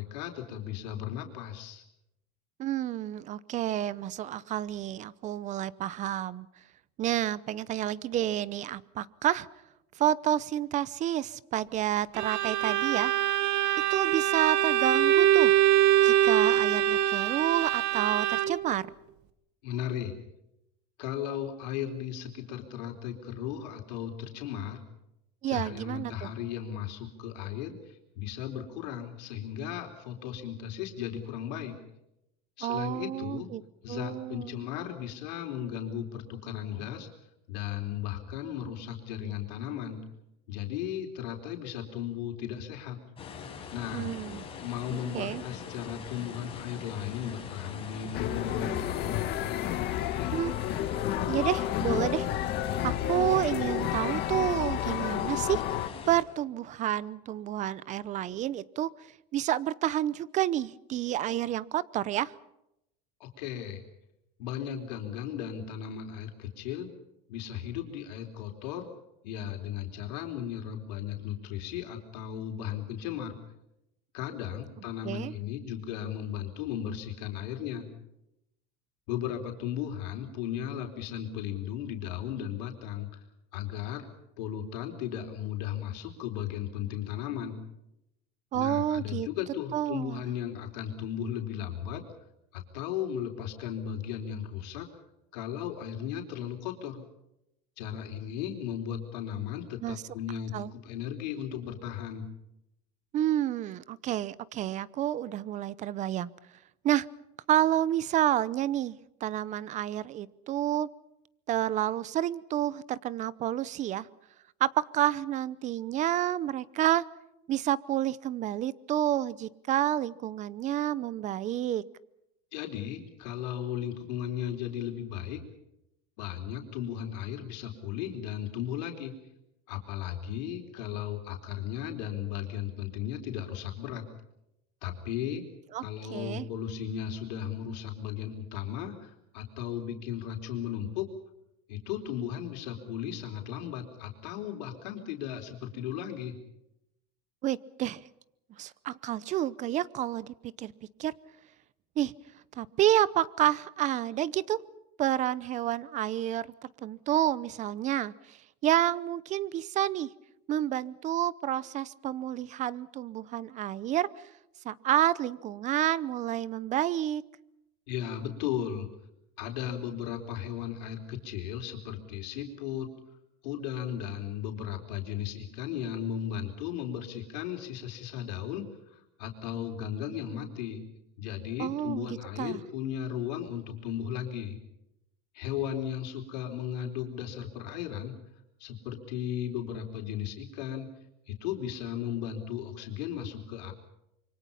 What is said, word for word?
mereka tetap bisa bernapas. Hmm, oke, masuk akal nih, aku mulai paham. Nah, pengen tanya lagi deh nih, apakah fotosintesis pada teratai tadi ya, itu bisa terganggu tuh jika airnya keruh atau tercemar? Menarik, kalau air di sekitar teratai keruh atau tercemar, Iya, cahaya gimana tuh? matahari yang masuk ke air bisa berkurang sehingga fotosintesis jadi kurang baik. Selain itu, Oh, gitu. zat pencemar bisa mengganggu pertukaran gas dan bahkan merusak jaringan tanaman. Jadi, teratai bisa tumbuh tidak sehat. Nah, Hmm, mau oke. membahas cara tumbuhan air lain bertahan di lingkungan tertentu? Hmm, iya deh, boleh deh. Aku ingin tahu tuh gimana sih pertumbuhan tumbuhan air lain itu bisa bertahan juga nih di air yang kotor ya? Oke, banyak ganggang dan tanaman air kecil bisa hidup di air kotor ya dengan cara menyerap banyak nutrisi atau bahan pencemar. Kadang tanaman Oke. ini juga membantu membersihkan airnya. Beberapa tumbuhan punya lapisan pelindung di daun dan batang agar polutan tidak mudah masuk ke bagian penting tanaman. Nah, Oh ada juga gitu tuh toh. tumbuhan yang akan tumbuh lebih lambat atau melepaskan bagian yang rusak kalau airnya terlalu kotor. Cara ini membuat tanaman tetap Masuk punya akal. cukup energi untuk bertahan. Hmm, oke oke, aku udah mulai terbayang. Nah, kalau misalnya nih tanaman air itu terlalu sering tuh terkena polusi ya, apakah nantinya mereka bisa pulih kembali tuh jika lingkungannya membaik? Jadi, kalau lingkungannya jadi lebih baik, banyak tumbuhan air bisa pulih dan tumbuh lagi. Apalagi kalau akarnya dan bagian pentingnya tidak rusak berat. Tapi kalau Oke. polusinya sudah merusak bagian utama atau bikin racun menumpuk, itu tumbuhan bisa pulih sangat lambat atau bahkan tidak seperti dulu lagi. Widih, masuk akal juga ya kalau dipikir-pikir. Nih, tapi apakah ada gitu peran hewan air tertentu misalnya yang mungkin bisa nih membantu proses pemulihan tumbuhan air saat lingkungan mulai membaik? Ya, betul. Ada beberapa hewan air kecil seperti siput, udang, dan beberapa jenis ikan yang membantu membersihkan sisa-sisa daun atau ganggang yang mati. Jadi, Oh, tumbuhan gitu air tah. punya ruang untuk tumbuh lagi. Hewan yang suka mengaduk dasar perairan, seperti beberapa jenis ikan, itu bisa membantu oksigen masuk ke air.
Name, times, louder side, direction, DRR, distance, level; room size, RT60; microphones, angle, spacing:
voice 1, 0.0-1.8 19.6-20.1 21.0-24.8 25.5-31.8 32.6-33.5 33.8-37.1 37.5-40.0 40.5-43.0 43.7-44.1 44.6-49.2 63.2-63.8 64.4-66.9 67.3-68.9 69.2-73.3 74.1-77.9 79.1-83.2 83.5-84.1 84.4-87.6 88.5-92.0 92.5-94.9 95.3-97.0 97.8-102.3 122.5-125.4 126.2-129.2 129.7-134.1 134.8-135.4 135.8-141.1 141.7-146.4 167.9-168.9 169.4-172.9 173.4-180.8 181.2-184.6 185.3-188.2 188.6-190.9 191.3-193.7, left 10 dB, 80° left, 3 dB, 4.1 m, -36 dB
voice 2, 2.6-6.5 7.0-9.5 10.0-13.1 13.9-15.6 16.0-18.9 25.4-26.3 32.6-33.6 33.9-34.6 43.9-44.4 44.9-45.4 50.3-50.6 51.3-52.3 52.8-55.6 56.1-58.9 59.3-62.3 75.0-75.3 88.5-89.3 89.7-90.2 99.8-100.0 100.5-100.7 103.1-106.3 106.8-107.1 107.5-110.9 111.5-114.1 114.6-117.0 117.5-121.8 135.7-135.8 136.1-136.5 147.4-148.1 148.6-150.7 151.0-151.1 152.0-152.1 152.6-154.6 155.0-160.1 160.5-164.1 164.6-167.2 181.6-182.1 182.4-182.6, right 12 dB, 35° right, 21 dB, 0.8 m, -29 dB
Bowed string instrument, 12.2-18.7, right 12 dB, 55° right, 1.9 m, -24 dB
sound 1, 43.2-56.2, left 6 dB, 25° left, 6.0 m, -43 dB
sound 2, 48.1-55.9, left 12 dB, 50° left, 1.8 m, -30 dB
26.0 x 24.0 x 5.6 m, 0.85 s
supercardioid pair, 140°, 21 cm